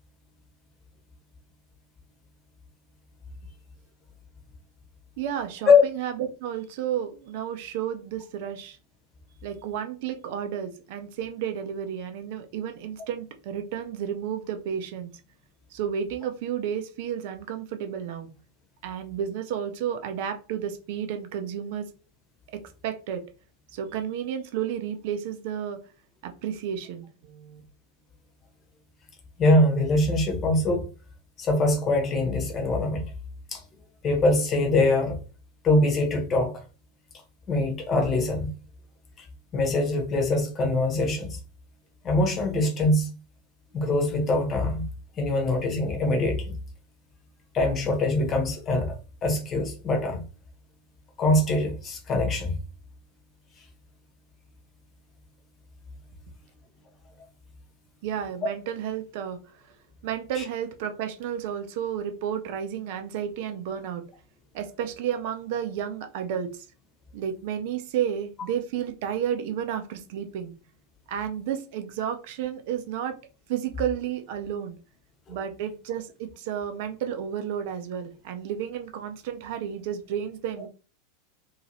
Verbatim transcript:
Yeah, shopping habits also now show this rush, like one click orders and same day delivery, and in the, even instant returns remove the patience. So waiting a few days feels uncomfortable now, and business also adapt to the speed and consumers expect it. So convenience slowly replaces the appreciation. Yeah, relationship also suffers quietly in this environment. People say they are too busy to talk, meet, or listen. Message replaces conversations. Emotional distance grows without uh, anyone noticing immediately. Time shortage becomes an excuse, but a constant connection. Yeah, mental health uh, mental health professionals also report rising anxiety and burnout, especially among the young adults. Like many say, they feel tired even after sleeping. And this exhaustion is not physically alone, but it just it's a mental overload as well. And living in constant hurry just drains them.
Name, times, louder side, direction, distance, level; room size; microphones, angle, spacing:
voice 1, 5.2-8.8 9.4-15.1 15.7-18.3 18.8-21.9 22.5-23.2 23.7-25.8 26.2-27.6 58.0-59.4 59.6-59.7 60.0-64.0 64.5-66.7 67.1-70.5 71.1-73.2 73.5-74.8 75.3-80.7, right 9 dB, 55° right, 0.6 m, -32 dB
voice 2, 29.4-30.9 31.4-33.0 33.5-33.6 34.0-35.2 35.6-36.5 37.5-38.5 39.5-41.4 42.0-43.1 43.7-44.9 45.2-46.5 47.5-48.9 49.2-50.2 51.2-52.6 60.4-60.5 75.3-75.4, left 2 dB, 30° left, 1.1 m, -23 dB
2.8 x 2.6 x 2.7 m
figure-of-eight pair, 85°, 0 cm